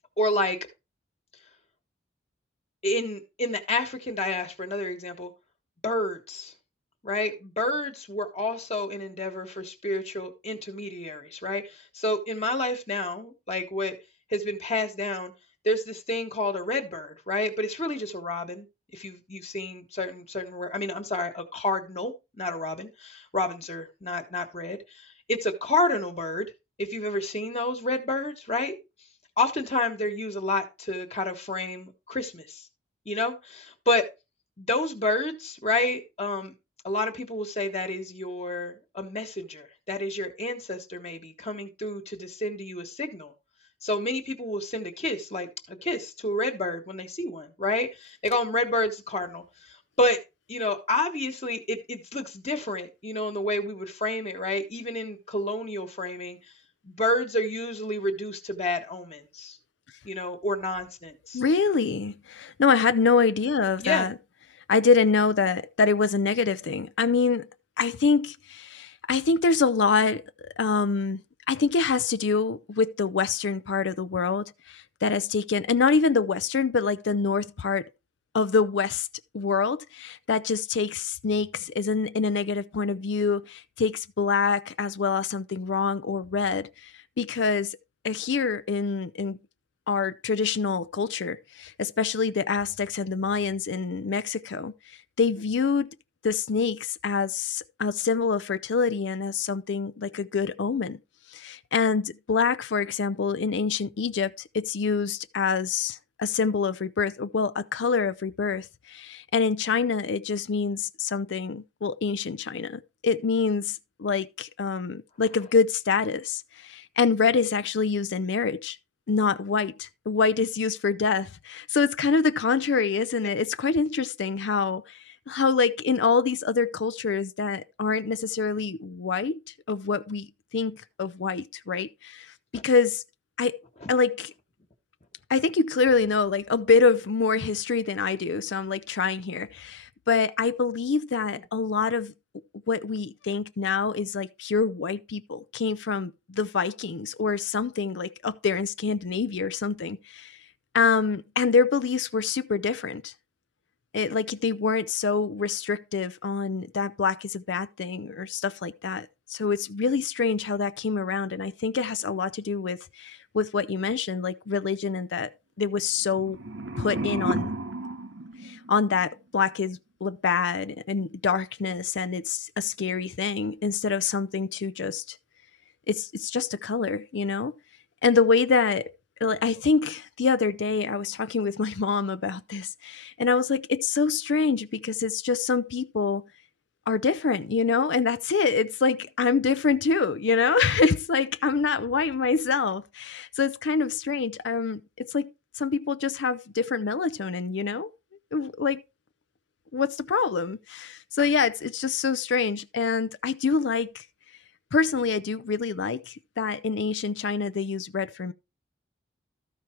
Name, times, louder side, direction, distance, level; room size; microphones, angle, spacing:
voice 1, 0.2-0.6 2.8-5.3 5.8-6.5 7.0-13.9 14.3-15.3 15.6-18.7 18.9-26.5 26.8-28.7 29.4-32.7 33.0-34.1 34.6-36.5 36.8-43.3 43.8-50.2 50.5-56.4 56.8-59.6 60.0-61.4 63.8-64.1 132.5-132.6 141.3-141.4, left 2 dB, 35° left, 1.3 m, -29 dB
voice 2, 61.3-64.1 64.7-67.5 67.8-70.2 70.6-71.2 71.5-77.9 78.3-79.1 79.3-87.8 88.0-89.4 89.9-94.7 95.2-95.9 96.2-101.0 101.3-118.8 119.1-129.4 129.7-130.3 130.5-132.3 132.6-133.0 133.4-133.6 133.9-134.3 135.3-142.1 142.7-150.4 150.7-153.1 153.9-165.3 165.6-166.4 166.8-167.5 168.4-175.2 175.9-177.5 178.0-178.9 179.2-186.2 186.9-195.3 195.5-197.9 198.3-198.8 199.7-204.0 204.7-208.3, left 5 dB, 80° left, 0.5 m, -25 dB
sound 1, 166.0-169.1, right 2 dB, 90° right, 1.1 m, -33 dB
13.5 x 4.8 x 4.4 m
head